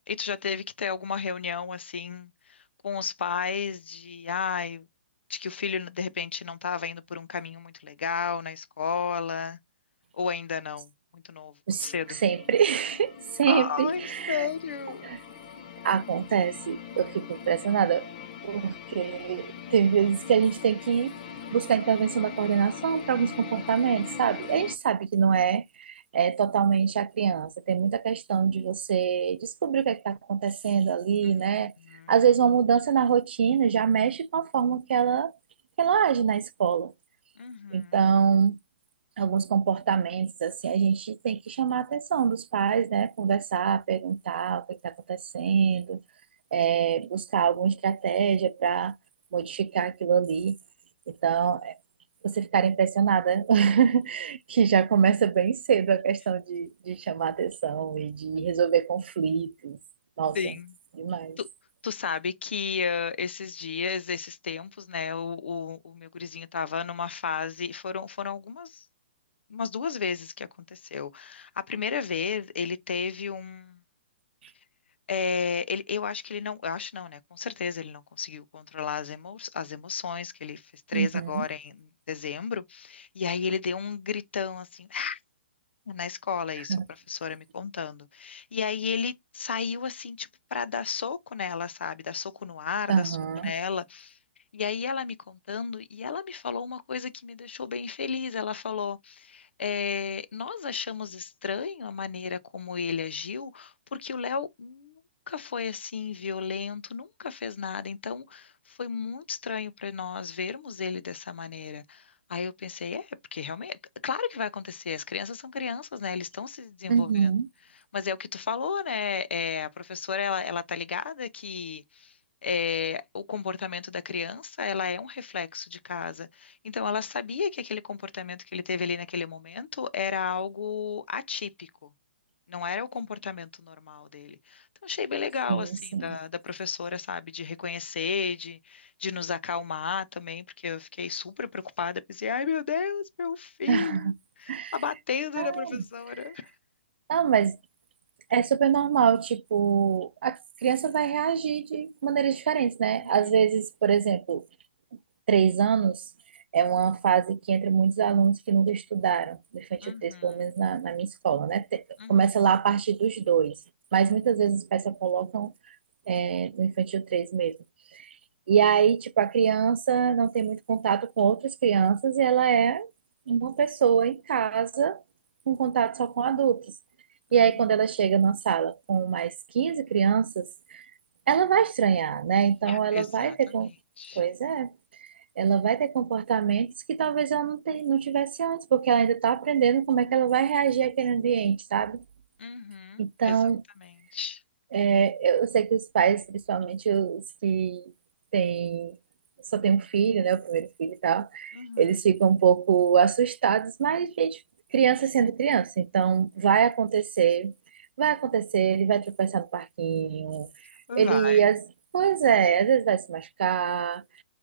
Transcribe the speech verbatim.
E tu já teve que ter alguma reunião assim com os pais de, ai, de que o filho de repente não estava indo por um caminho muito legal na escola, ou ainda não, muito novo, muito cedo. Sempre, sempre. Ai, sério? Acontece, eu fico impressionada, porque tem vezes que a gente tem que buscar a intervenção da coordenação para alguns comportamentos, sabe? A gente sabe que não é É totalmente a criança. Tem muita questão de você descobrir o que é está acontecendo ali, né? Às vezes uma mudança na rotina já mexe com a forma que ela, que ela age na escola. Uhum. Então, alguns comportamentos, assim, a gente tem que chamar a atenção dos pais, né? Conversar, perguntar o que está acontecendo, é, buscar alguma estratégia para modificar aquilo ali. Então, você ficar impressionada, que já começa bem cedo a questão de, de chamar atenção e de resolver conflitos. Nossa, sim, demais. Tu, tu sabe que uh, esses dias, esses tempos, né, o, o, o meu gurizinho estava numa fase, foram, foram algumas, umas duas vezes que aconteceu. A primeira vez, ele teve um... É, ele, eu acho que ele não, eu acho não, né? Com certeza ele não conseguiu controlar as, emo, as emoções, que ele fez três uhum. agora em dezembro, e aí ele deu um gritão assim, ah! na escola, isso, a professora me contando. E aí ele saiu assim, tipo, para dar soco nela, sabe? Dar soco no ar, uhum. dar soco nela. E aí ela me contando, e ela me falou uma coisa que me deixou bem feliz. Ela falou, é, nós achamos estranho a maneira como ele agiu, porque o Léo nunca foi assim violento, nunca fez nada, então foi muito estranho para nós vermos ele dessa maneira. Aí eu pensei, é, porque realmente, claro que vai acontecer, as crianças são crianças, né, eles estão se desenvolvendo, uhum. mas é o que tu falou, né, é, a professora, ela, ela tá ligada que é, o comportamento da criança, ela é um reflexo de casa, então ela sabia que aquele comportamento que ele teve ali naquele momento era algo atípico. Não era o comportamento normal dele. Então, achei bem legal, sim, assim, sim. Da, da professora, sabe? De reconhecer, de, de nos acalmar também, porque eu fiquei super preocupada. Pensei, ai, meu Deus, meu filho, tá batendo na professora. Não, mas é super normal, tipo, a criança vai reagir de maneiras diferentes, né? Às vezes, por exemplo, três anos é uma fase que entra muitos alunos que nunca estudaram no infantil três, uhum. pelo menos na, na minha escola, né? Começa lá a partir dos dois, mas muitas vezes os pais só colocam é, no infantil três mesmo. E aí, tipo, a criança não tem muito contato com outras crianças e ela é uma pessoa em casa com contato só com adultos. E aí, quando ela chega na sala com mais quinze crianças, ela vai estranhar, né? Então, ela vai ter... Pois é. Ela vai ter comportamentos que talvez ela não, ter, não tivesse antes, porque ela ainda está aprendendo como é que ela vai reagir àquele ambiente, sabe? Uhum, então, exatamente. É, eu sei que os pais, principalmente os que têm, só tem um filho, né, o primeiro filho e tal, uhum. eles ficam um pouco assustados, mas, gente, criança sendo criança, então vai acontecer, vai acontecer, ele vai tropeçar no parquinho, vai. ele, as, pois é, às vezes vai se machucar,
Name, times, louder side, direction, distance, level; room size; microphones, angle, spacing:
voice 1, 0.0-2.6 2.8-4.9 5.3-9.6 10.2-11.5 11.8-12.2 13.5-15.2 31.2-32.1 37.4-37.9 60.3-60.7 61.4-61.5 61.8-68.9 69.5-73.8 75.1-80.6 80.9-85.2 85.9-86.8 87.1-93.2 93.4-94.1 94.5-105.0 105.3-117.3 117.9-122.1 122.4-131.9 132.5-144.1 144.4-146.4 153.0-153.3 159.8-160.5 162.0-162.2 177.3-177.5 182.7-183.6 184.0-184.2 192.4-193.4 193.8-194.4 201.6-201.9 210.9-211.4, left 6 dB, 80° left, 0.5 m, -33 dB
sound 1, 11.7-24.7, left 7 dB, 45° left, 0.6 m, -42 dB
voice 2, 12.2-14.5 15.0-15.2 15.8-18.1 18.4-21.1 21.5-31.7 32.1-35.3 35.8-36.9 37.7-38.6 39.2-46.0 46.5-48.9 49.3-50.6 51.1-51.7 52.2-59.8 60.2-60.5 61.0-61.4 80.9-81.5 86.7-86.8 92.9-93.5 116.9-117.5 135.5-136.2 143.7-144.1 144.5-144.7 145.4-145.8 147.1-147.6 148.3-154.4 155.3-156.0 156.5-161.8 162.1-163.6 163.9-165.5 166.1-167.6 167.9-168.1 168.5-172.9 173.3-175.0 175.5-176.7 177.3-180.8 181.3-183.7 184.2-184.7 185.4-192.0 193.0-193.6 194.7-197.9 198.3-199.0 199.5-204.4 204.7-207.5 208.0-210.5 211.0-211.6 211.9-214.0, right 7 dB, 70° right, 0.4 m, -24 dB
4.7 x 2.5 x 2.6 m
hypercardioid pair, 155°, 6 cm